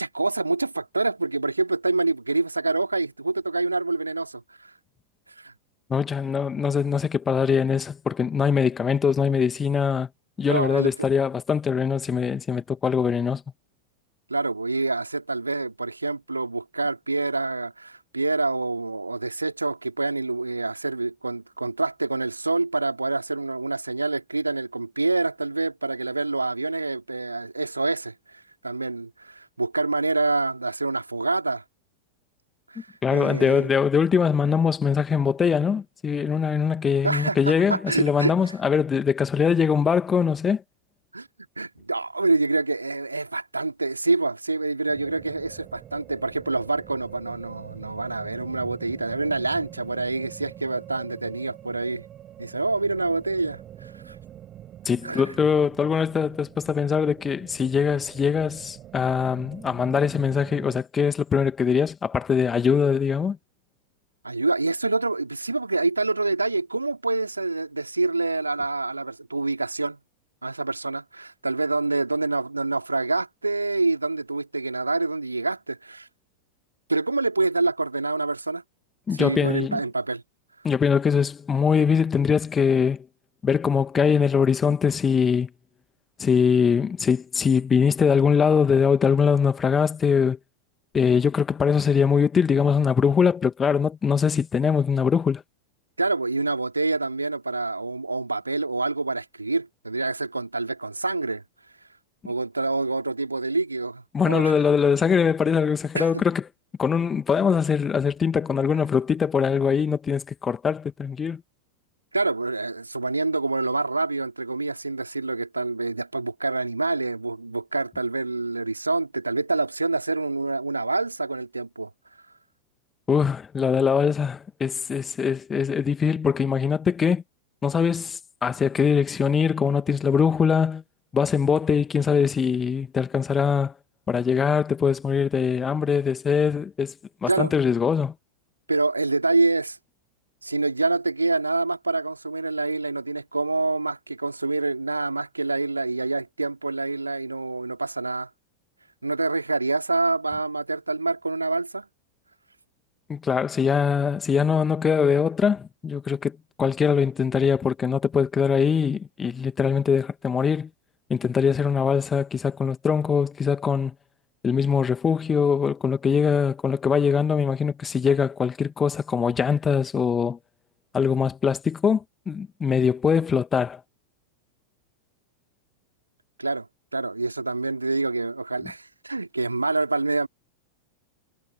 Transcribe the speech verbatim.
muchas cosas, muchos factores, porque por ejemplo estáis manip- queréis sacar hojas y justo tocáis un árbol venenoso. No, ya no, no sé, no sé qué pasaría en eso, porque no hay medicamentos, no hay medicina. Yo la No, verdad estaría bastante veneno si me, si me tocó algo venenoso. claro, voy a hacer tal vez, por ejemplo, buscar piedra, piedra o, o desechos que puedan ilu- eh, hacer vi- con- contraste con el sol para poder hacer una, una señal escrita en el, con piedras tal vez para que la vean los aviones eh, S O S. También buscar manera de hacer una fogata. Claro, de, eh, de, de últimas mandamos mensaje en botella, ¿no? Sí, en una, en una que, en una que llegue, así le mandamos. A ver, de, de casualidad llega un barco, no sé. No, pero yo creo que es, es bastante, sí, pues, sí, pero yo creo que eso es bastante. Por ejemplo, los barcos no, no, no, no van a ver una botellita, debe haber una lancha por ahí, que si es que estaban detenidos por ahí. Dicen, oh, mira una botella. Si tú, tú- tú alguna vez te, te has puesto a pensar de que si llegas, si llegas a, a mandar ese mensaje, o sea, ¿qué es lo primero que dirías? Aparte de ayuda, digamos. Ayuda. Y eso es el otro, sí, porque ahí está el otro detalle. ¿Cómo puedes eh, decirle a la, a la pers- tu ubicación a esa persona? Tal vez dónde, dónde nau- naufragaste y dónde tuviste que nadar y dónde llegaste. Pero ¿cómo le puedes dar las coordenadas a una persona Yo, si no está pi- en papel? yo pienso que eso es muy difícil. Tendrías que ver como que hay en el horizonte si, si, si, si viniste de algún lado, de, de algún lado naufragaste. Eh, yo creo que para eso sería muy útil, digamos, una brújula, pero claro, no, no sé si tenemos una brújula. Claro, pues, y una botella también o, para, o, un, o un papel o algo para escribir. Tendría que ser con tal vez con sangre o con, tra- o con otro tipo de líquido. Bueno, lo de, lo de, lo de sangre me parece algo exagerado. Creo que con un, podemos hacer, hacer tinta con alguna frutita por algo ahí, no tienes que cortarte, tranquilo. Claro, pues, eh, suponiendo como lo más rápido, entre comillas, sin decir lo que tal vez después buscar animales, bu- buscar tal vez el horizonte, tal vez está la opción de hacer un- una, una balsa con el tiempo. Uf, lo de la balsa es, es, es, es, es difícil porque imagínate que no sabes hacia qué dirección ir, como no tienes la brújula, vas en bote y quién sabe si te alcanzará para llegar, te puedes morir de hambre, de sed, es Claro, bastante riesgoso. pero el detalle es, si no, ya no te queda nada más para consumir en la isla y no tienes cómo más que consumir nada más que en la isla y allá hay tiempo en la isla y no, no pasa nada, ¿no te arriesgarías a, a meterte al mar con una balsa? Claro, si ya, si ya no, no queda de otra, yo creo que cualquiera lo intentaría porque no te puedes quedar ahí y, y literalmente dejarte morir. Intentaría hacer una balsa quizá con los troncos, quizá con el mismo refugio, o con lo que llega, con lo que va llegando. Me imagino que si llega cualquier cosa como llantas o algo más plástico, mm, medio puede flotar. Claro, claro, y eso también te digo que ojalá, que es malo para el medio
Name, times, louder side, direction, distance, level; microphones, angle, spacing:
voice 1, 0.0-4.7 5.4-5.5 10.4-11.1 14.3-28.1 28.6-31.6 32.7-33.7 37.0-38.5 41.1-41.3 41.6-52.0 52.4-54.2 55.0-55.3 64.2-70.0 70.4-76.1 76.9-78.6 79.1-80.2 96.0-101.4 102.2-104.5 105.9-106.2 112.1-121.9 137.3-137.5 138.7-139.8 140.4-148.3 149.0-151.9 176.4-176.7 176.9-180.3, right 3 dB, 80° right, 3.9 m, -26 dB
voice 2, 5.9-10.1 10.4-13.4 33.0-40.6 54.9-63.4 79.1-79.8 80.6-83.0 83.4-85.5 86.2-90.4 90.9-95.4 104.1-106.4 106.8-111.4 123.1-127.2 127.6-130.8 131.1-133.7 134.1-136.9 137.2-138.1 153.1-160.7 161.1-163.9 164.4-170.4 170.9-173.8, left 6 dB, 20° left, 2.2 m, -22 dB
sound 1, 44.9-60.8, right 11 dB, 30° right, 5.6 m, -45 dB
figure-of-eight pair, 90°, 0 cm